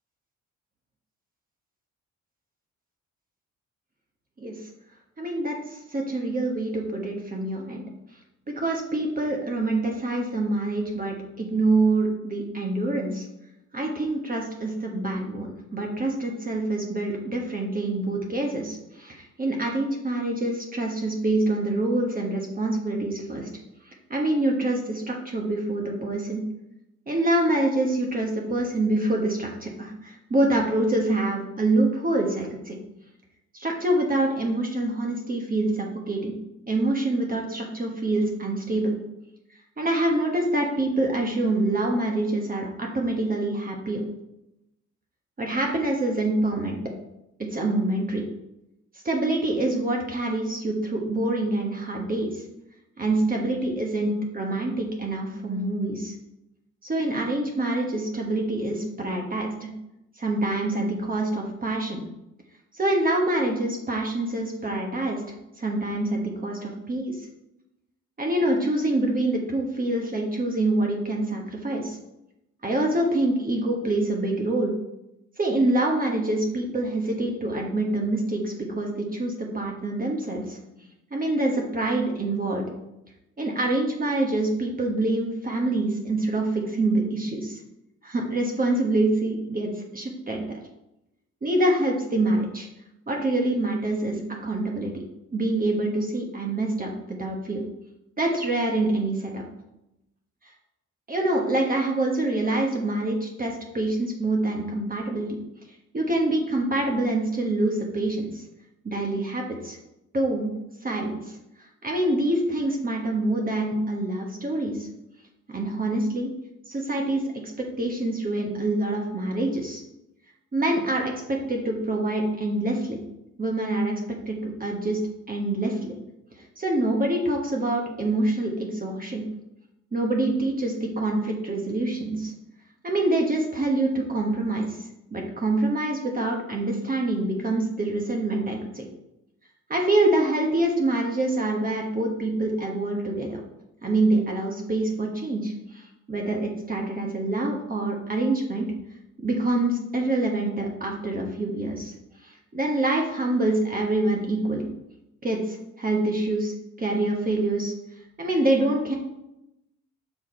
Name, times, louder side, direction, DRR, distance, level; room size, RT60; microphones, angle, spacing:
voice 1, 5.2-7.8 8.5-13.3 13.7-23.5 23.8-26.4 27.1-32.8 33.5-36.4 36.7-39.0 39.8-44.0 45.4-46.8 47.4-48.2 49.0-52.4 53.0-56.1 56.8-59.7 60.2-62.0 62.7-65.2 65.6-67.1 68.2-72.0 72.6-74.7 75.4-80.6 81.1-82.6 83.4-87.6 88.0-90.4 91.4-92.7 93.1-95.0 95.3-97.6 98.2-99.4 101.1-105.3 105.9-108.4 108.8-109.8 110.1-110.5 110.8-111.4 111.8-114.9 115.5-116.3 116.7-117.2 117.8-119.8 120.5-123.0 123.4-124.0 124.3-125.0 125.3-125.9 126.6-129.2 129.9-132.3 132.8-134.9 135.1-138.8 139.7-143.4 143.8-148.7 149.2-151.9 152.2-154.7 155.2-156.5 156.8-157.7 158.2-158.9, right 2 dB, 30° right, 0 dB, 1.3 m, -26 dB
6.1 x 4.7 x 4.4 m, 0.87 s
cardioid pair, 90°, 30 cm